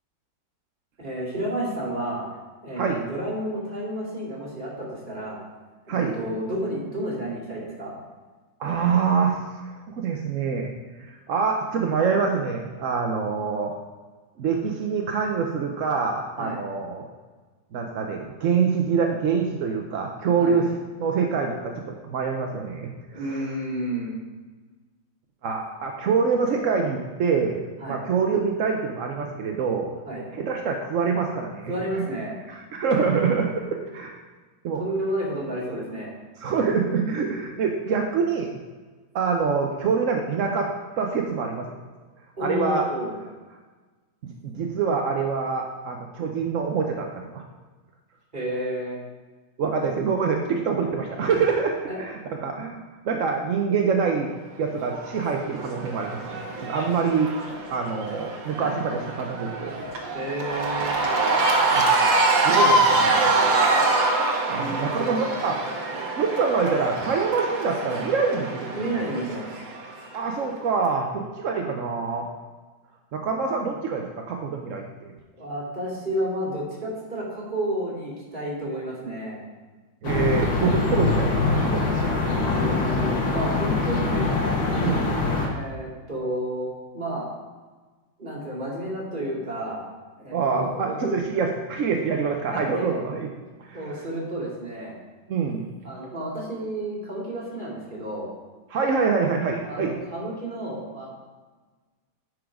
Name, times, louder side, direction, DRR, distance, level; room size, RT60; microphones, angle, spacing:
voice 1, 1.0-2.3 2.6-5.4 5.8-7.9 16.4-16.6 20.4-20.6 23.1-24.1 27.8-28.0 30.1-30.3 31.7-32.3 34.7-36.1 42.4-43.2 48.3-49.0 51.8-52.0 58.6-58.7 60.1-61.0 64.5-65.3 68.7-69.5 75.4-79.4 82.3-84.3 85.4-86.7 86.9-87.3 88.2-89.8 90.2-91.1 92.5-93.0 93.7-95.0 95.8-98.3 99.6-101.1, right 1 dB, 25° right, -4 dB, 2.3 m, -31 dB
voice 2, 8.6-10.7 11.0-13.8 14.4-17.0 17.7-20.7 21.0-23.5 25.4-29.9 30.3-32.0 32.5-34.2 34.6-34.8 36.4-38.6 39.1-40.7 41.0-41.8 42.4-42.8 44.2-47.4 49.6-52.8 53.0-54.3 54.6-57.3 57.7-59.8 61.7-61.9 62.4-63.3 63.7-63.9 64.5-65.6 66.2-69.0 70.1-72.3 73.1-75.1 80.0-81.9 84.8-85.1 90.3-93.3 93.6-94.0 95.3-95.7 98.7-100.0, right 5 dB, 65° right, 2 dB, 0.8 m, -25 dB
Cheering / Crowd, 54.9-70.2, right 2 dB, 80° right, 1.9 m, -25 dB
sound 1, 80.0-85.5, left 3 dB, 60° left, 1.8 m, -23 dB
9.9 x 4.8 x 4.9 m, 1.3 s
omnidirectional pair, 2.1 m